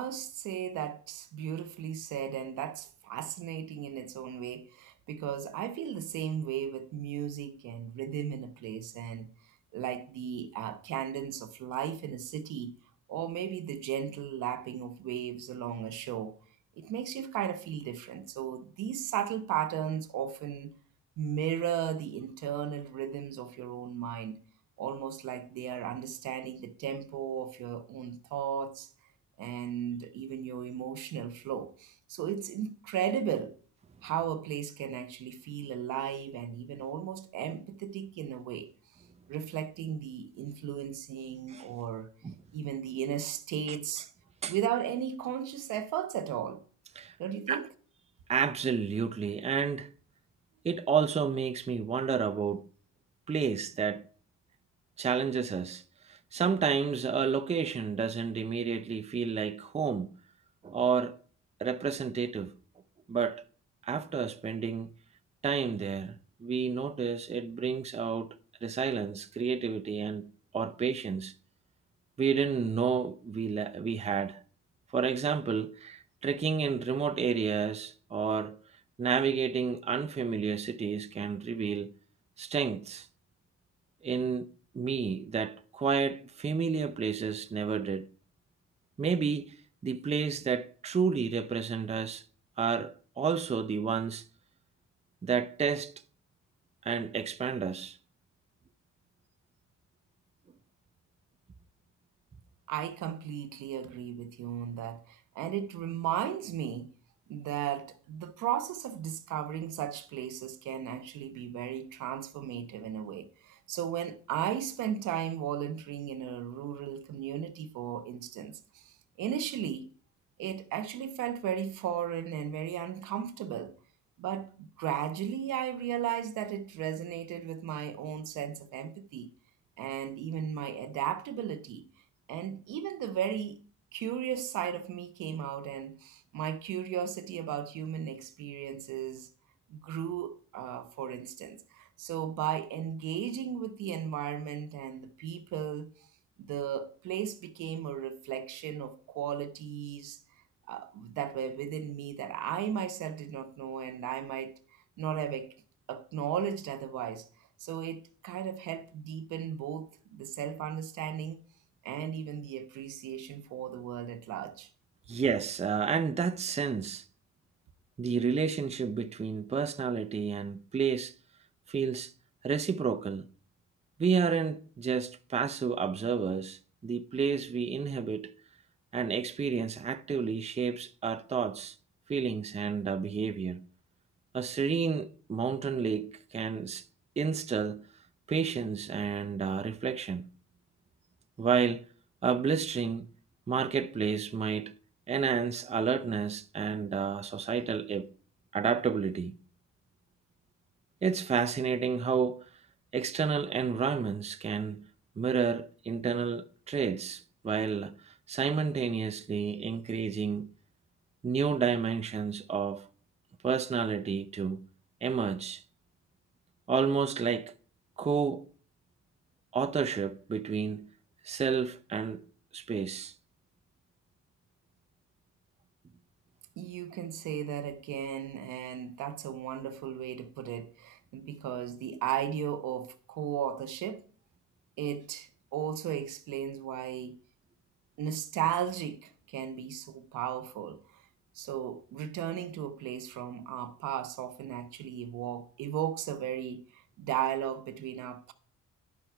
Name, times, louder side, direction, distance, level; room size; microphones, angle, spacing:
voice 1, 0.0-9.3 9.7-12.7 13.1-16.3 16.8-20.7 21.2-24.4 24.8-28.9 29.4-33.5 34.0-38.7 39.3-42.1 42.5-44.1 44.5-46.6 47.2-47.7 102.7-106.9 107.3-119.8 120.4-123.7 124.2-129.3 129.8-131.8 132.3-133.6 133.9-139.3 139.7-145.9 146.4-150.2 150.7-154.5 155.0-155.5 155.9-157.3 157.6-161.4 161.8-164.7 226.6-234.0 234.8-237.2 238.0-241.0 241.3-248.3, right 10 dB, 85° right, 1.0 m, -35 dB
voice 2, 48.3-49.9 50.6-52.6 53.3-54.0 55.0-60.1 60.6-61.2 61.6-62.5 63.1-63.4 63.8-64.9 65.4-66.1 66.4-68.4 68.6-71.3 72.2-74.4 74.9-78.6 79.0-81.9 82.4-83.1 84.0-84.5 84.7-88.1 89.0-89.5 89.8-92.2 92.6-94.2 95.2-95.9 96.8-98.0 165.1-167.0 168.0-171.1 171.7-172.1 172.4-173.3 174.0-178.3 178.9-181.8 182.1-183.6 184.3-186.8 187.2-187.8 188.3-190.3 191.4-191.8 192.2-193.1 193.5-194.7 195.1-198.1 198.5-199.3 201.0-202.5 202.9-204.9 205.2-210.5 211.2-212.9 213.4-214.6 215.0-215.6 216.7-217.5 218.0-218.4 219.5-220.9 221.2-222.2 222.5-223.1, right 6 dB, 20° right, 0.5 m, -30 dB
10.5 x 5.9 x 4.5 m
cardioid pair, 90°, 30 cm